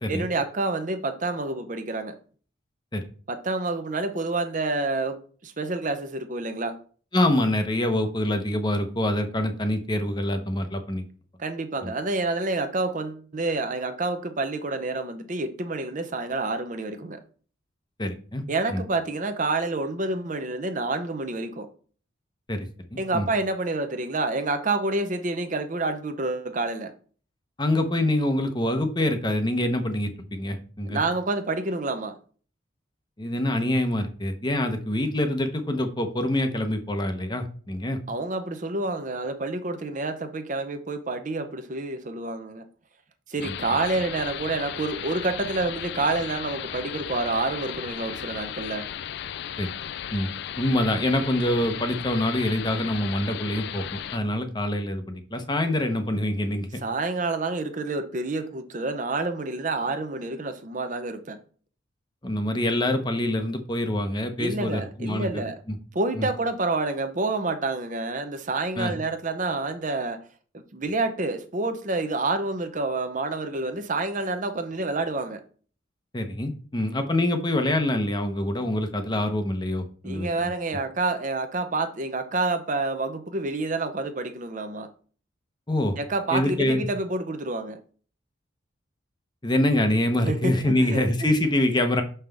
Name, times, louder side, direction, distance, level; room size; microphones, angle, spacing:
voice 1, 0.1-2.2 3.3-5.2 5.4-6.8 11.4-17.2 18.5-21.7 23.0-26.9 30.9-32.2 38.1-42.6 43.3-48.9 56.8-61.4 64.4-65.6 65.9-70.2 70.5-75.4 80.0-84.9 86.0-87.8 90.3-91.0, right 2 dB, 40° right, 0.7 m, -28 dB
voice 2, 7.1-11.0 11.8-11.9 18.0-18.4 18.7-18.8 22.5-23.3 27.6-31.0 33.2-38.0 43.4-43.5 49.6-49.7 50.1-50.3 50.6-56.8 62.2-65.8 66.2-66.3 68.8-68.9 76.1-80.5 85.7-86.0 86.3-86.8 89.4-92.0, left 1 dB, 20° left, 0.8 m, -25 dB
White Noise, 43.4-54.2, left 10 dB, 55° left, 0.3 m, -35 dB
6.4 x 5.6 x 3.4 m
head